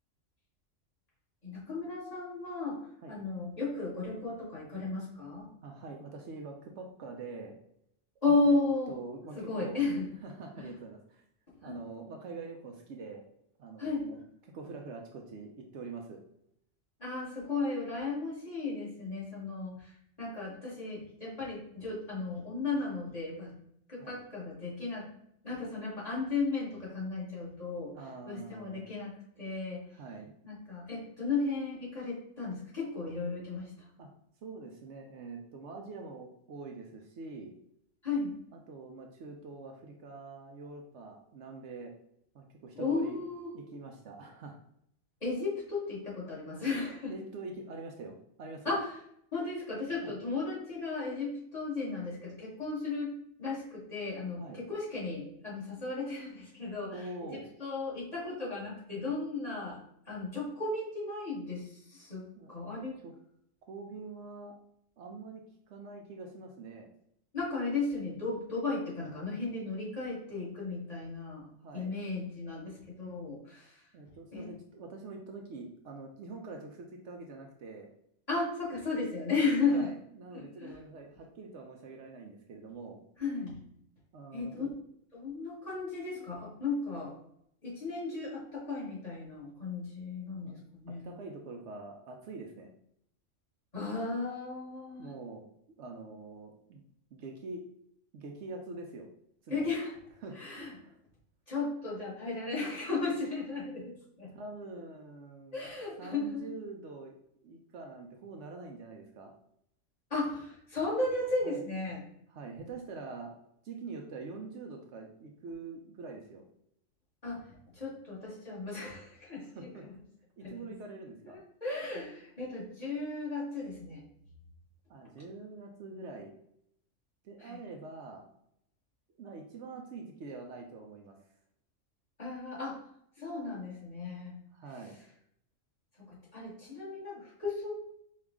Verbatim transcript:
え、中村さんは、はい。あの、よくご旅行とか行かれますか？あ、はい。私、バックパッカーで、えーっおー、と、まあ、すごい。結構ありがとうございます。あの、まあ、海外旅行好きで、あはい。の、結構ふらふらあちこち行っております。あー、すごい羨ましいですね。その、なんか私、やっぱりじょ、あの、女なので、バックパはい。ッカーができな、なんかそのやっぱ安全面とか考えちゃうと、どうしてもであきなくて、あ、はい。なんか、え、どの辺行かれたんですか？結構いろいろ行きました。あ、そうですね。えーっと、まあ、アジアも多いですし、はい。あと、まあ、中東、アフリカ、ヨーロッパ、南米、まあ、結構一通りおー、行きました。エジプトって行ったことあります？エジプト行き、ありましたよ。あります。あ、本当ですか？私ちょっとはい。友達がエジプト人なんですけど、結婚するらしくて、あの、はい。結婚式にあの誘われてるんですけど、エジおー。プト行ったことがなくて、どんな、あの、直行便ってないですあか？あれ、直行便はあんまり聞かない気がしますね。なんかあれですよね、ド、ドバイっていうかなんかあの辺で乗り換えていくみたいなイはい。メージなんですけど、えっと、すみませえ、ん。ちょっと私も行った時、あの、日本から直接行ったわけじゃなくて、あ、そうか、そうですよね。はい。なので、ちょっとごめんなさい。はっきりとは申し上げられないんですけれども、はい。え、ど、あー、どんな感じですか？あ、なんか、一年中あったかいみたいな感じなんであ、すかね。あったかいどころか暑いですね。ああもう、あのー激、激アツですよ。つー、え、まり。ちょっとじゃあ耐えられないかもしれないですね。多分、さんじゅうど以下なんてほぼならないんじゃないですか？あ、そんなに暑いんではい。すね。はい。下手したら、時期によってはよんじゅうどとか行くぐらいですよ。あ、ちょっと私じゃあ難しいかもしいつれないです。頃行かれるんですか？えっと、じゅうがつですね。あ、じゅうがつぐらいであはい。れば、まあ一番暑い時期ではないと思います。あーあ、そうなんですね。はい。そうか、あれ、ちなみになんか服装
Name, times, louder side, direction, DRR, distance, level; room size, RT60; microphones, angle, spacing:
voice 1, 1.4-5.5 8.2-8.9 9.3-10.1 10.5-10.7 11.6-11.8 13.8-14.1 17.0-23.5 23.9-25.1 25.4-27.9 28.2-29.8 30.4-33.9 38.0-38.3 42.7-43.5 45.2-47.1 48.6-48.9 49.3-59.8 60.0-63.0 67.3-71.5 71.7-73.9 74.3-74.5 78.3-79.9 80.3-80.8 83.2-83.6 84.3-84.7 85.1-87.1 87.6-91.1 93.7-95.1 99.5-100.0 100.3-100.8 101.5-104.3 105.5-106.5 110.1-112.0 117.2-119.9 120.4-120.7 121.2-124.0 127.4-127.6 132.2-132.8 133.2-134.4 135.9-137.7, left 3 dB, 30° left, -8 dB, 1.6 m, -35 dB
voice 2, 5.6-7.6 8.3-8.6 8.9-9.8 10.2-11.2 11.6-13.2 13.6-16.2 24.0-24.2 27.9-28.8 29.9-30.3 34.0-34.1 34.4-37.5 38.5-41.9 42.3-43.2 43.5-44.6 47.1-48.8 50.0-50.2 54.4-54.6 56.9-57.5 62.4-62.5 63.0-63.1 63.7-64.6 65.0-66.9 71.6-71.9 73.9-77.9 79.7-83.0 84.1-84.7 90.4-90.6 91.0-92.7 95.0-95.5 95.8-96.8 97.1-97.6 98.1-99.1 99.4-99.7 100.2-101.0 104.3-105.7 106.0-107.1 107.4-109.3 111.4-111.6 112.3-113.3 113.6-116.4 119.5-119.9 120.4-121.4 124.9-126.3 127.2-128.3 129.2-131.2 134.5-135.0, right 3 dB, 70° right, 2 dB, 0.8 m, -45 dB
4.6 x 2.4 x 3.5 m, 0.72 s
omnidirectional pair, 1.3 m